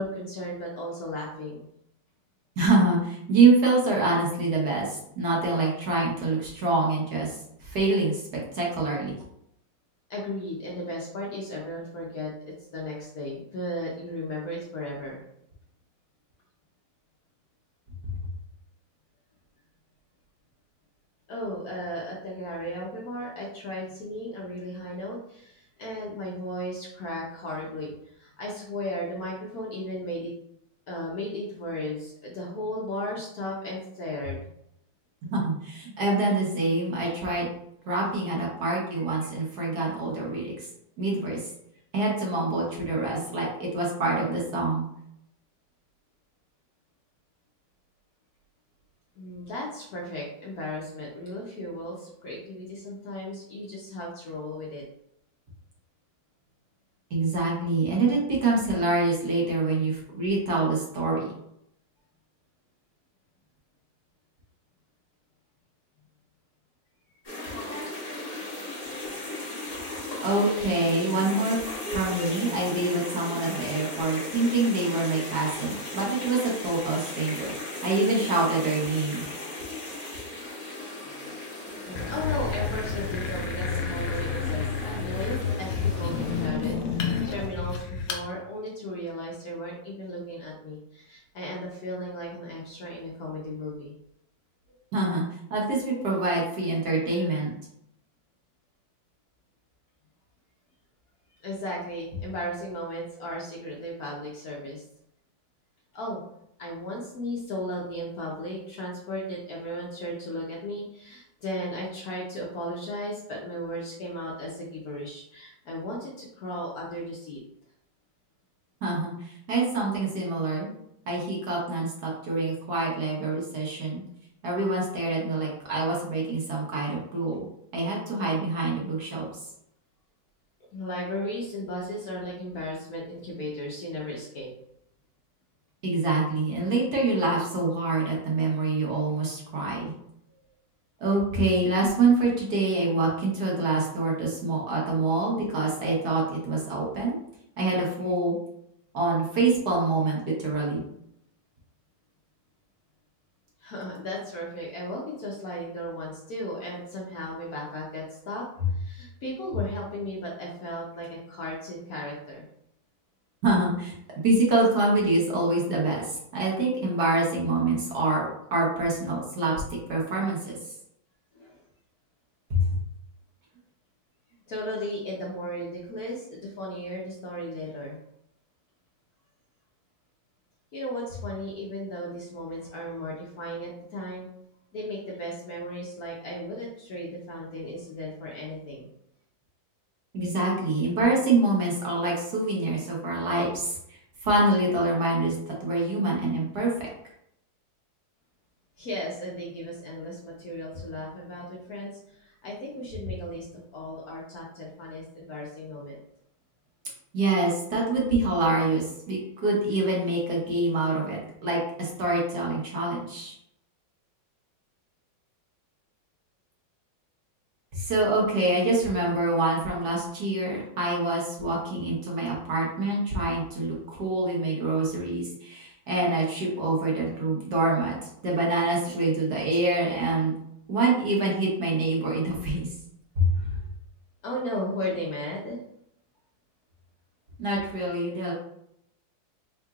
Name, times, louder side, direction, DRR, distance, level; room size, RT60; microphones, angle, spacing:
voice 1, 0.0-1.6 10.1-12.3 12.7-15.2 21.3-30.3 30.9-34.4 39.2-39.3 49.2-54.9 81.2-81.3 81.8-93.9 101.4-104.8 105.9-106.2 106.6-117.4 130.7-134.5 140.3-140.4 153.6-158.5 158.7-162.4 171.3-171.6 174.5-178.0 180.7-184.3 184.7-188.9 198.8-206.0 234.2-235.6, left 1 dB, 60° left, -3 dB, 1.0 m, -35 dB
voice 2, 2.6-7.3 7.6-9.1 35.3-37.5 37.9-40.7 41.0-41.5 41.9-44.9 57.1-61.3 70.2-71.6 71.9-77.5 77.8-79.2 94.9-95.2 95.5-97.5 118.8-120.7 121.1-124.0 124.4-127.5 127.7-129.3 135.8-139.9 141.0-147.2 147.6-148.4 148.9-150.8 163.4-163.9 164.2-169.5 169.9-170.6 172.5-172.7 190.1-195.3 195.6-196.9 207.1-213.3 217.7-228.0 228.2-230.3 230.7-232.7 233.2-233.6 237.4-238.3, right 2 dB, 60° right, -3 dB, 1.4 m, -26 dB
sound 1, 67.2-86.5, left 2 dB, 25° left, 1.1 m, -37 dB
sound 2, 81.8-87.5, equal, 35° right, 1.1 m, -41 dB
sound 3, 81.9-88.2, left 6 dB, 90° left, 1.4 m, -30 dB
4.2 x 3.7 x 2.3 m, 0.75 s
omnidirectional pair, 2.2 m